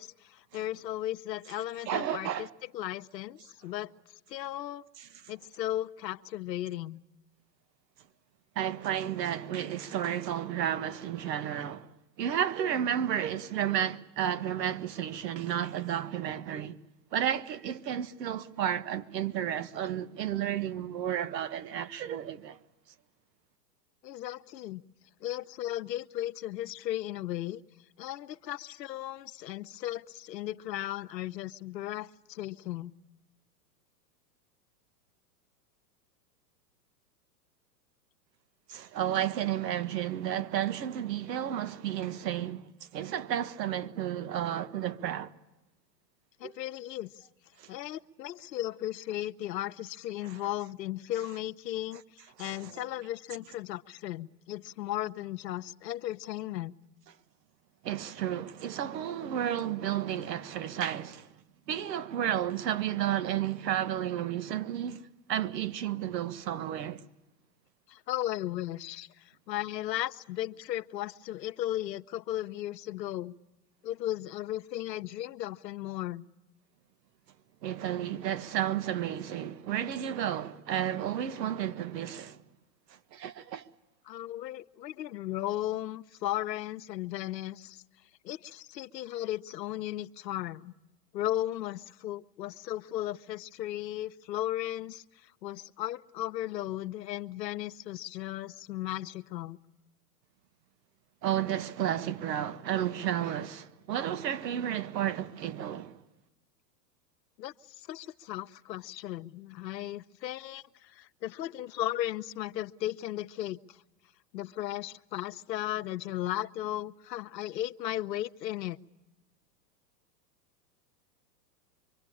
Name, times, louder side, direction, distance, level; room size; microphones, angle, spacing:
voice 1, 0.0-2.5 2.7-4.8 5.3-7.0 24.0-24.8 25.2-27.6 28.0-32.9 46.4-47.1 47.7-56.7 67.9-73.3 73.8-76.2 84.1-87.8 88.2-90.7 91.1-99.6 107.4-113.8 114.3-118.8, left 13 dB, 80° left, 0.9 m, -36 dB
voice 2, 1.9-2.5 5.0-5.1 8.5-16.8 17.1-22.6 38.7-45.3 46.4-46.5 47.6-47.7 50.2-50.4 52.4-52.8 57.8-61.3 61.7-67.0 77.6-82.4 82.9-83.7 101.2-106.0, right 10 dB, 75° right, 1.5 m, -32 dB
25.0 x 24.0 x 8.6 m
hypercardioid pair, 125°, 50 cm